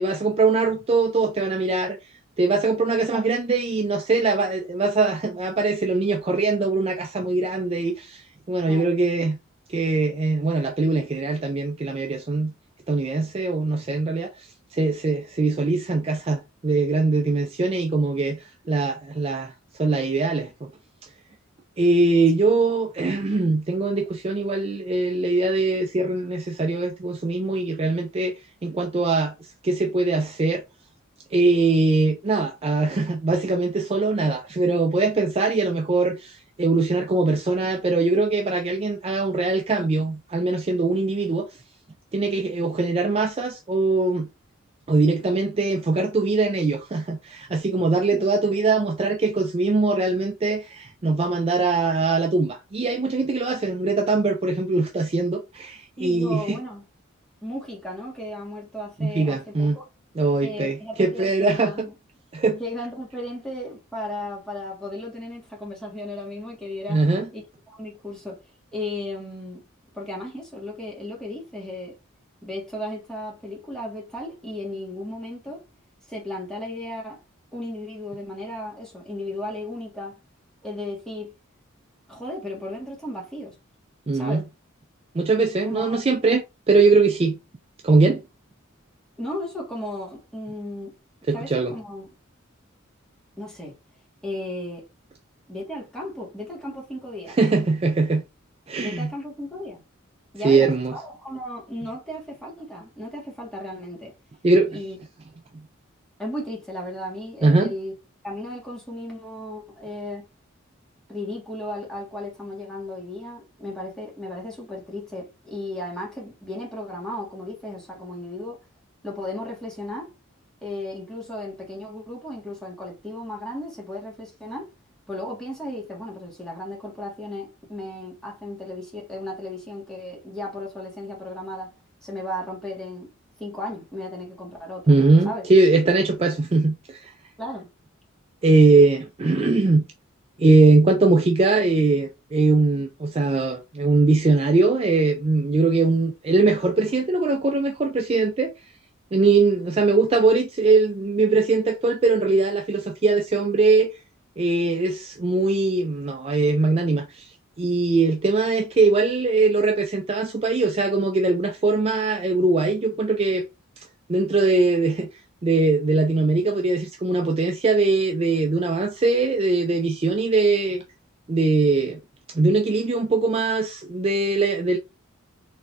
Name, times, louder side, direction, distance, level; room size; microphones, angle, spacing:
voice 1, 0.0-2.0 2.4-9.4 9.7-12.5 12.9-19.5 19.8-20.7 21.8-29.3 29.6-30.6 31.3-41.5 42.1-44.3 44.9-56.6 59.0-59.8 60.2-61.7 62.3-62.6 66.9-67.3 84.1-84.4 85.1-87.4 87.8-88.2 91.3-91.7 97.4-98.2 98.7-99.1 100.4-100.9 104.4-104.8 107.4-107.7 134.9-137.1 138.4-139.8 140.4-148.5 149.1-153.9 154.4-163.4 164.1-165.1 165.4-170.8 171.3-172.0 172.3-174.8, right 3 dB, 30° right, 0.4 m, -21 dB
voice 2, 56.0-56.9 57.4-59.8 60.4-61.9 62.6-67.0 67.3-68.4 68.7-69.6 69.9-72.0 72.4-75.6 76.1-77.2 77.5-80.2 80.6-81.3 82.1-83.6 84.1-84.5 85.6-86.0 89.2-90.9 91.3-92.1 93.4-93.8 94.2-94.8 95.5-97.5 98.8-99.8 100.3-104.1 104.7-105.0 106.2-107.9 108.2-110.3 111.1-118.6 119.0-120.1 120.6-124.7 125.1-131.7 132.0-133.1 133.4-135.0 135.2-135.4 137.4-137.7, left 1 dB, 5° left, 1.5 m, -35 dB
4.1 x 3.4 x 2.5 m
head